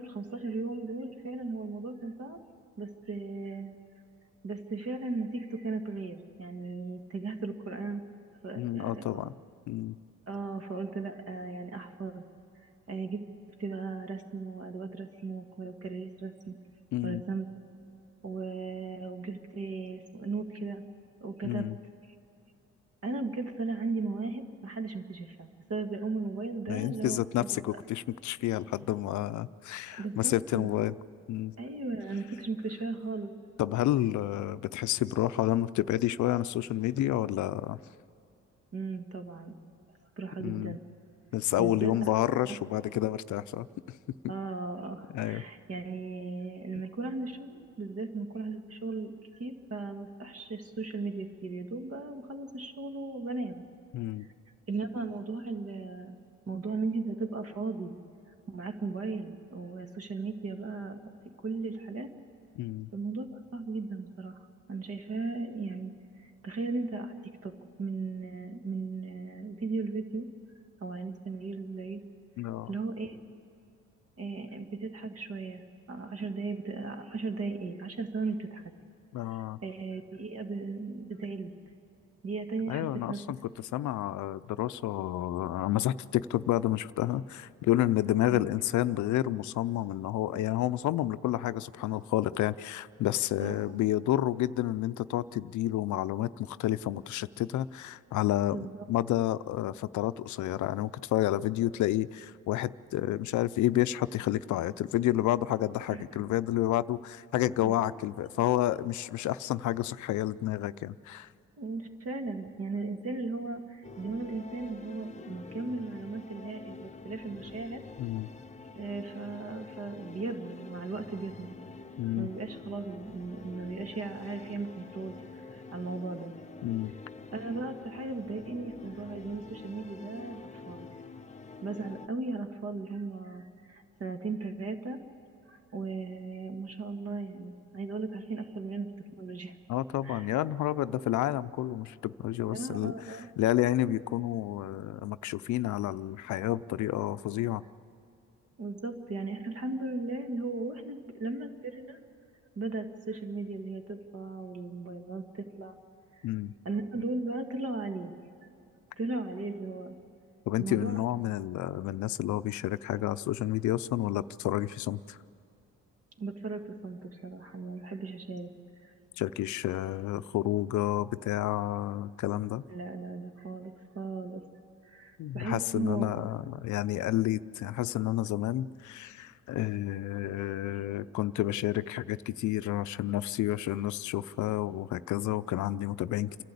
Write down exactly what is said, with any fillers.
الخمستاشر يوم دول فعلا هو الموضوع كان صعب، بس بس فعلا نتيجته كانت غير، يعني اتجهت للقرآن. ف... مم، اه طبعا. مم. اه فقلت لا، آه يعني احفظ. آه جبت بقى رسم وادوات رسم وكراريس رسم مم. ورسمت، و- وجبت اسمه نوت كده وكتبت. مم. انا بجد طلع عندي مواهب محدش مكتشفها بسبب ام الموبايل ده، يعني انت اللي هو ذات نفسك ما كنتش مكتشفيها لحد ما ما سبت بالظبط. الموبايل. مم. ايوه انا ما كنتش مكتشفاها خالص. طب هل آه، بتحسي براحة لما بتبعدي شوية عن السوشيال ميديا ولا؟ امم طبعا، بس براحة جدا. مم. بس أول بالذات يوم بهرش وبعد كده برتاح صح؟ اه أيوه. يعني لما يكون عندي شغل، بالذات لما يكون عندي شغل كتير، فما بفتحش السوشيال ميديا كتير، يا دوب بقى بخلص الشغل وبنام. مم. انما موضوع ال- موضوع ان انت تبقى فاضي ومعاك موبايل وسوشيال ميديا بقى في كل الحالات، مم. الموضوع بقى صعب جدا بصراحة، انا شايفاه. يعني تخيل انت على تيك توك من من فيديو لفيديو، او على انستا من ريل لريل، اللي اه. هو ايه، آه، بتضحك شوية، آه، عشر دقايق بت... عشر دقايق ايه، عشر ثواني بتضحك، اه. آه، دقيقة ب- بتعيد، دقيقة تانية ايوه انا اصلا بتتنفس. كنت سامع دراسة، مسحت التيك توك بعد ما شفتها، بيقول ان دماغ الانسان غير مصمم ان هو، يعني هو مصمم لكل حاجة سبحان الخالق يعني، بس آه، بيضره جدا ان انت تقعد تديله معلومات مختلفة متشتتة على بالظبط. مدى آه، فترات قصيرة. يعني ممكن تتفرج على فيديو تلاقي واحد آه، مش عارف ايه بيشحت يخليك تعيط، الفيديو اللي بعده حاجة تضحكك، الفيديو اللي بعده حاجة تجوعك، الف- فهو مش مش احسن حاجة صحية لدماغك يعني. فعلا يعني الإنسان اللي هو، دماغ الإنسان اللي هو من كم المعلومات الهائل واختلاف المشاعر، مم. آه، ف... فبيدمر مع الوقت، بيدمر، ما مم. بيبقاش خلاص، م- ما بيبقاش عارف يعمل كنترول على الموضوع ده. مم. أنا بقى أكتر حاجة بتضايقني في موضوع إدمان السوشيال ميديا ده الأطفال. بزعل قوي على الأطفال اللي هم سنتين تلاتة، وما شاء الله يعني عايزة أقولك عارفين أكتر مننا في التكنولوجيا. اه طبعا يا نهار ابيض، ده في العالم كله مش في التكنولوجيا اه بس، ال- اه اه العيال يعني بيكونوا آه، مكشوفين على الحياة بطريقة فظيعة. بالظبط. يعني احنا الحمد لله اللي هو، واحنا ب- لما كبرنا بدأت السوشيال ميديا اللي هي تطلع والموبايلات تطلع، مم. انما دول بقى طلعوا عليه، طلعوا عليه اللي هو طب انت من الموضوع. نوع من, ال... من الناس اللي هو بيشارك حاجة على السوشيال ميديا اصلا ولا بتتفرجي في صمت؟ بتفرج في صمت بصراحة، ما بحبش أشارك. تشاركيش آه، خروجه بتاع الكلام ده؟ لا لا لا خالص خالص. بحس حاسس ان انه انا يعني قلت، حاسس ان انا زمان آه، كنت بشارك حاجات كتير عشان نفسي وعشان الناس تشوفها وهكذا، وكان عندي متابعين كتير.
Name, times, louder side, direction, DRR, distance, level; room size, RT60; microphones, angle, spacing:
voice 1, 0.0-2.4 2.8-3.8 4.4-8.0 8.4-9.2 10.3-12.2 12.9-13.2 13.6-16.6 17.0-17.5 18.2-20.8 21.2-21.7 23.0-27.8 30.0-30.7 31.6-33.3 38.7-39.6 40.2-40.8 41.6-42.1 42.4-42.6 44.3-49.1 49.4-53.6 54.7-56.2 56.5-57.9 58.5-61.1 61.4-62.1 62.9-64.4 64.7-65.9 66.2-67.1 67.4-67.5 67.8-70.3 70.8-72.0 72.7-73.2 74.2-78.6 79.3-81.5 82.2-83.2 88.3-88.5 93.4-93.6 98.5-98.8 105.9-106.2 107.6-107.9 111.6-117.8 118.8-121.6 122.2-126.3 127.3-130.9 131.6-133.4 133.7-135.0 135.5-138.9 139.2-139.6 140.0-140.3 142.5-143.3 148.6-152.0 152.6-155.7 156.7-158.1 159.0-160.0 160.6-161.0 166.2-168.5 172.7-174.4 174.9-176.3, right 3 dB, 50° right, 6 dB, 1.9 m, -36 dB
voice 2, 8.6-9.3 9.7-10.0 16.9-17.2 21.4-21.8 26.7-30.9 31.3-31.5 33.6-37.8 40.4-40.8 41.3-44.0 45.1-45.4 53.9-54.3 62.6-62.9 72.4-72.7 79.1-79.6 82.7-83.4 83.7-98.6 98.9-111.3 118.0-118.3 122.0-122.3 126.6-126.9 139.7-147.6 156.2-156.5 160.5-165.2 169.2-172.6 175.2-186.4, left 14 dB, 75° left, 15 dB, 0.5 m, -30 dB
sound 1, 113.8-132.1, left 4 dB, 25° left, 0.8 m, -47 dB
29.0 x 12.0 x 8.4 m, 2.6 s
cardioid pair, 90°, 30 cm